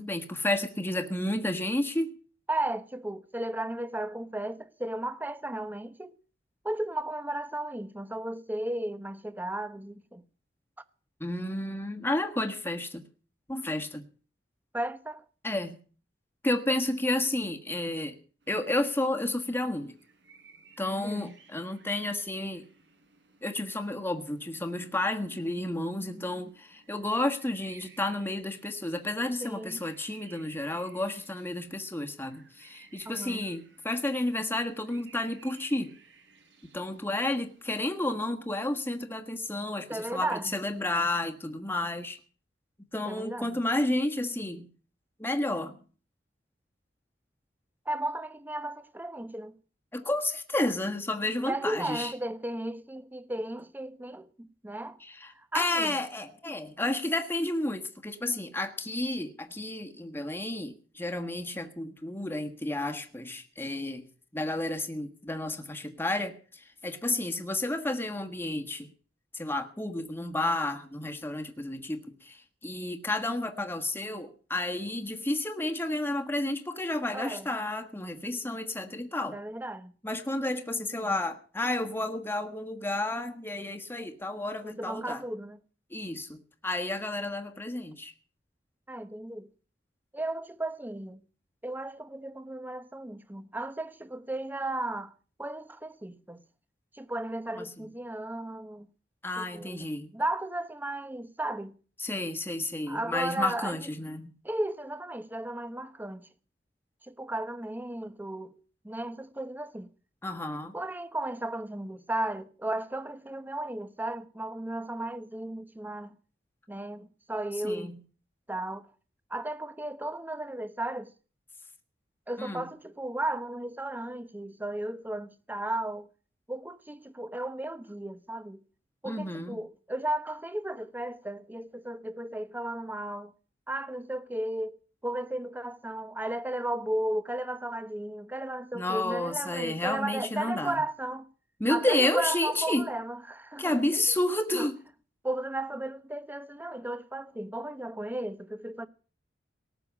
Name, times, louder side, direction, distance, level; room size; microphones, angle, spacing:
voice 1, 0.0-2.1 11.2-13.1 13.5-14.1 15.4-15.8 16.4-18.1 18.5-19.9 20.8-22.7 23.4-35.9 36.7-42.2 42.9-44.7 45.2-45.8 49.9-52.1 55.0-64.0 64.3-68.9 69.3-79.4 80.0-85.2 85.9-88.1 97.5-97.9 99.2-100.1 102.0-104.3 110.2-110.8 117.6-118.0 122.4-122.6 129.0-129.6 138.7-140.8 141.6-142.9 143.6-144.8, left 1 dB, 10° left, 1.5 m, -31 dB
voice 2, 2.5-6.1 6.6-10.2 14.7-15.2 21.0-21.4 29.4-29.8 33.0-33.4 39.9-40.5 43.1-43.6 47.9-49.6 51.5-55.0 55.3-56.0 77.1-77.5 79.3-79.9 84.6-85.6 88.9-89.5 90.1-91.2 91.6-95.1 95.4-96.4 96.9-98.9 99.4-99.9 100.1-101.7 102.9-103.8 104.4-106.3 107.0-108.6 108.8-109.9 110.7-116.1 116.7-117.9 118.5-118.9 119.3-121.1 122.3-126.1 126.5-128.6 129.0-133.3 133.7-134.8 135.0-141.3 141.7-144.0 144.5-144.7 145.2-148.9, right 1 dB, 10° right, 1.0 m, -35 dB
sound 1, 18.4-38.2, right 5 dB, 75° right, 5.8 m, -59 dB
18.5 x 6.8 x 9.7 m
head